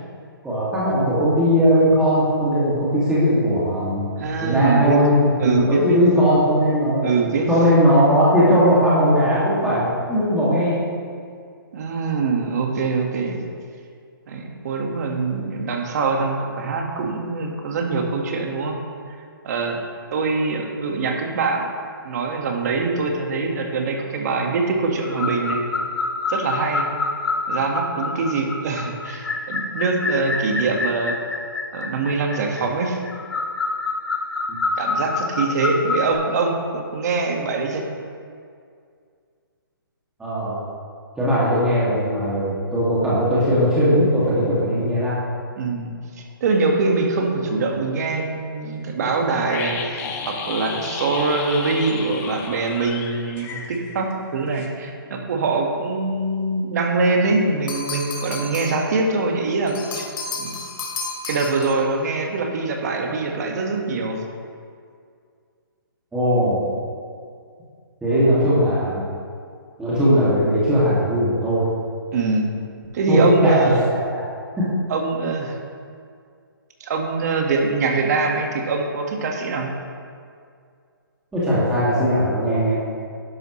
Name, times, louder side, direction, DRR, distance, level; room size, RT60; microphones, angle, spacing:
voice 1, 0.4-4.1 4.4-7.1 7.5-10.8 40.2-40.5 41.2-45.2 66.1-66.7 68.0-69.0 69.8-71.6 73.1-73.5 73.9-74.2 74.6-74.7 81.3-82.7, equal, 5° right, -11 dB, 2.3 m, -18 dB
voice 2, 4.2-5.0 5.4-6.0 7.0-7.5 11.7-13.4 14.3-18.8 19.4-19.8 20.1-21.7 22.0-25.6 26.3-26.9 27.5-31.2 31.7-33.0 34.8-37.9 45.6-60.1 60.4-60.5 61.3-64.2 72.1-72.5 72.9-73.9 74.9-75.6 76.8-79.7, right 3 dB, 45° right, 2 dB, 1.7 m, -23 dB
sound 1, 25.0-36.1, left 3 dB, 85° left, 1.8 m, -27 dB
sound 2, 49.5-54.3 54.6-54.7, left 5 dB, 15° left, 0.8 m, -32 dB
sound 3, 57.7-58.9 59.7-61.9, left 4 dB, 60° left, 2.9 m, -32 dB
11.5 x 11.5 x 3.2 m, 2.2 s
hypercardioid pair, 155°, 12 cm